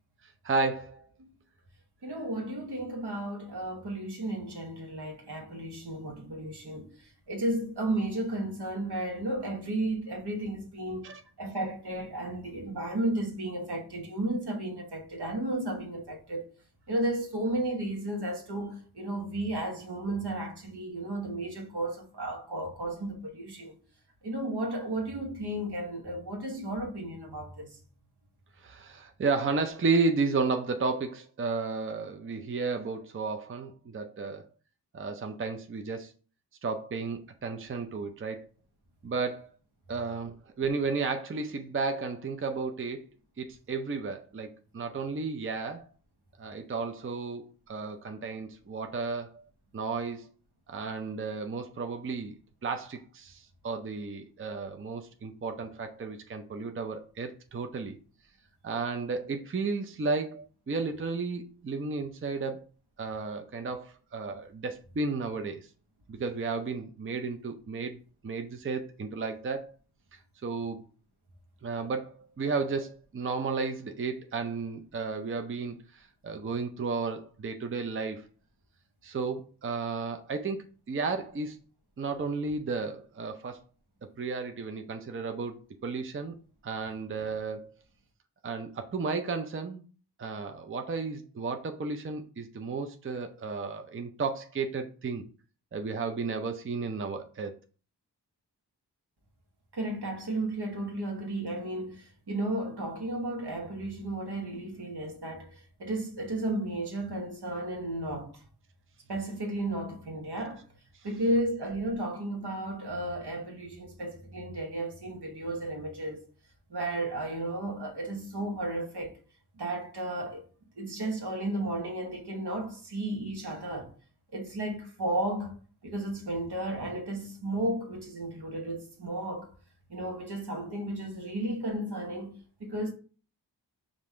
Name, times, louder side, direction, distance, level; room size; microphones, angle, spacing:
voice 1, 0.2-1.0 11.0-11.2 28.6-34.4 34.9-36.1 36.6-38.5 39.0-39.5 39.9-43.0 43.4-45.9 46.4-49.4 49.7-50.3 50.7-52.3 52.6-58.0 58.6-62.7 63.0-65.7 66.1-68.0 68.2-69.7 70.1-70.8 71.6-78.2 79.0-81.6 82.0-83.6 84.2-85.6 85.8-86.3 86.6-87.7 88.4-89.8 90.2-95.2 95.7-97.5, right 4 dB, 30° right, 0.5 m, -33 dB
voice 2, 2.0-11.1 11.4-16.5 16.9-23.8 24.2-27.8 99.7-108.4 109.1-110.6 111.0-116.2 116.7-119.2 119.5-120.4 120.8-123.9 124.3-125.6 125.8-129.5 129.9-132.9, right 1 dB, 75° right, 1.1 m, -33 dB
5.3 x 2.5 x 3.2 m
wide cardioid pair, 80°, 40 cm